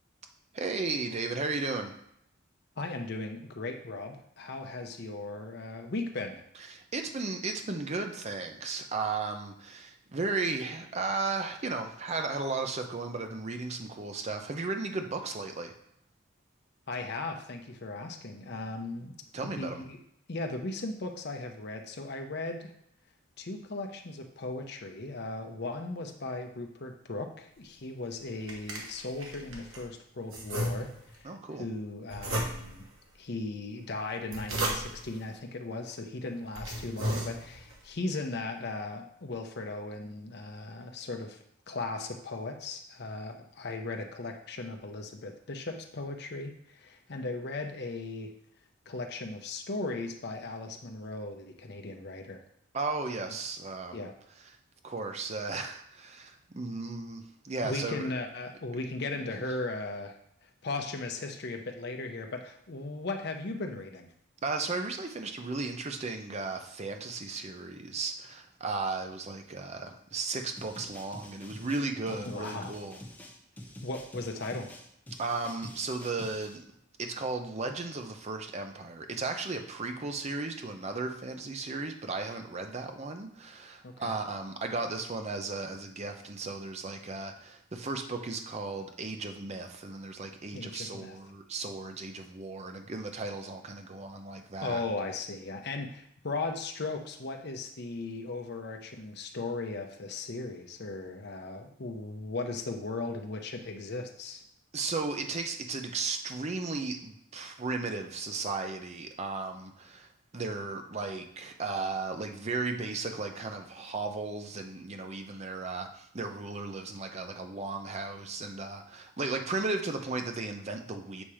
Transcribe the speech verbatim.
Hey, David, how are you doing? I am doing great, Rob. How has your uh, week been? It's been it's been good, thanks. Um, very, uh, you know, had had a lot of stuff going, but I've been reading some cool stuff. Have you read any good books lately? I have. Thank you for asking. Um, Tell me about them. the yeah, the recent books I have read. So I read two collections of poetry. Uh, one was by Rupert Brooke. He was a soldier in the First World War Oh, cool. who um, he died in nineteen sixteen, I think it was. So he didn't last too long, but he's in that uh, Wilfred Owen uh, sort of class of poets. Uh, I read a collection of Elizabeth Bishop's poetry, and I read a collection of stories by Alice Munro, the Canadian writer. Oh, yes, um, Yeah, of course. Uh, mm, yeah, we so can uh, we can get into her uh, posthumous history a bit later here. But what have you been reading? uh, so I recently finished a really interesting uh, fantasy series. Uh, it was like uh, six books long, and it was really good, really Wow. cool. What was the title? Um, so the it's called Legends of the First Empire. It's actually a prequel series to another fantasy series, but I haven't read that one. Okay. Um, I got this one as a as a gift, and so there's like uh, the first book is called Age of Myth, and then there's like Age of Age of Myth. Sword, Swords, Age of War, and, and the titles all kind of go on like that. Oh, I see. Yeah. And broad strokes, what is the overarching story of this series, or uh, what is the world in which it exists? So it takes it's an extremely primitive society. Um, they're like uh, like very basic, like kind of hovels, and you know even their uh, their ruler lives in like a like a long house, and uh, like like primitive to the point that they invent the wheel.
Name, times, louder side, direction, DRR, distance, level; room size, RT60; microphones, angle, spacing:
voice 1, 0.5-1.9 6.7-15.7 19.3-19.8 31.2-31.7 52.7-54.1 54.8-58.1 64.4-73.0 75.2-76.6 77.0-94.8 104.7-110.1 110.3-121.2, right 3 dB, 35° right, 5 dB, 0.6 m, -35 dB
voice 2, 2.8-6.4 16.9-19.2 19.4-20.0 20.3-22.7 23.4-30.9 31.1-32.8 33.2-41.4 41.7-48.3 48.9-52.4 53.9-54.1 57.6-64.1 72.1-72.7 73.8-74.7 83.8-84.2 90.5-91.2 94.6-104.4, left 3 dB, 55° left, 4 dB, 0.7 m, -37 dB
sound 1, 28.1-29.9 30.3-31.2 32.1-32.9 34.1-35.1 35.9-36.0 36.4-37.8, right 1 dB, 85° right, 1.3 m, -35 dB
sound 2, 70.6-76.6, left 1 dB, 10° left, 0.7 m, -47 dB
7.1 x 2.9 x 4.9 m, 0.72 s
head